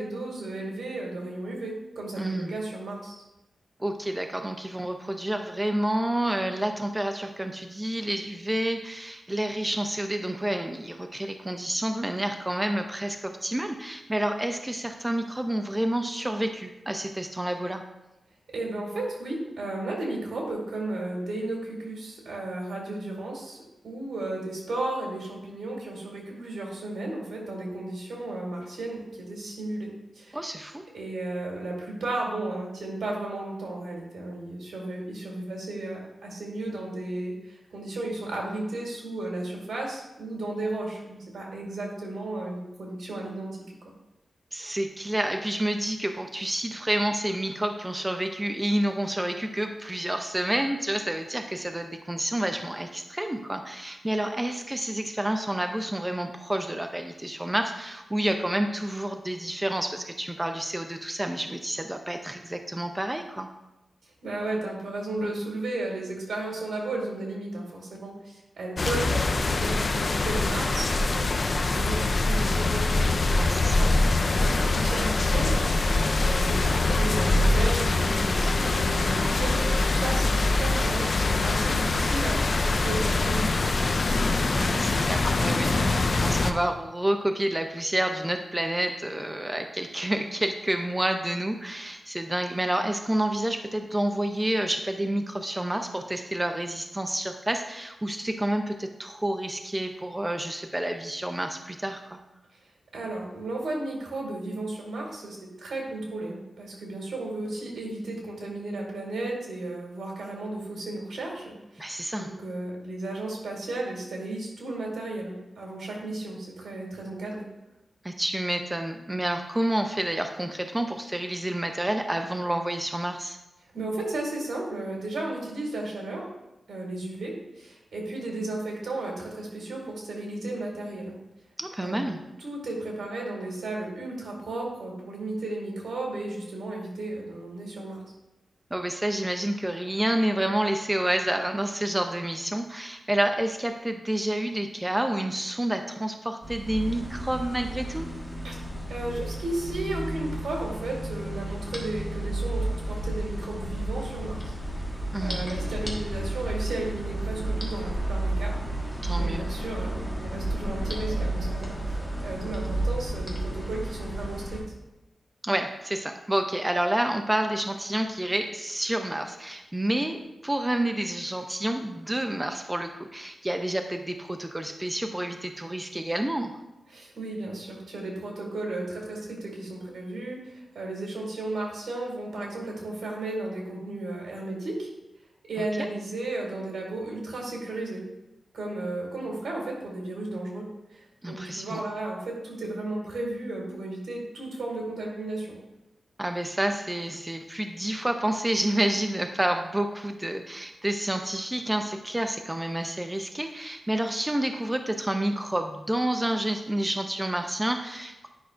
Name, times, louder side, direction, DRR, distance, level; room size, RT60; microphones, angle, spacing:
voice 1, 0.0-3.1 18.5-23.6 23.8-30.4 30.9-43.9 64.2-72.9 73.6-73.9 74.2-75.9 76.2-84.0 102.9-117.5 123.7-126.3 126.7-131.2 131.8-132.1 132.4-138.0 148.4-148.6 148.9-154.5 155.2-164.6 176.9-184.9 185.5-188.0 188.5-190.7 190.9-195.6, right 2 dB, 85° right, -1 dB, 2.0 m, -34 dB
voice 2, 2.2-2.5 3.8-17.8 30.3-30.8 44.5-63.5 73.4-74.1 84.6-102.2 111.8-112.3 118.0-123.4 131.6-132.2 138.7-148.1 155.1-155.5 159.0-159.5 165.4-176.6 191.2-191.8 196.2-208.3, right 1 dB, 15° right, 5 dB, 0.5 m, -29 dB
sound 1, 68.8-86.5, left 2 dB, 50° left, 0.5 m, -24 dB
sound 2, 146.4-164.6, right 1 dB, ahead, 1.5 m, -32 dB
10.5 x 5.7 x 2.5 m, 0.98 s
wide cardioid pair, 85°, 0 cm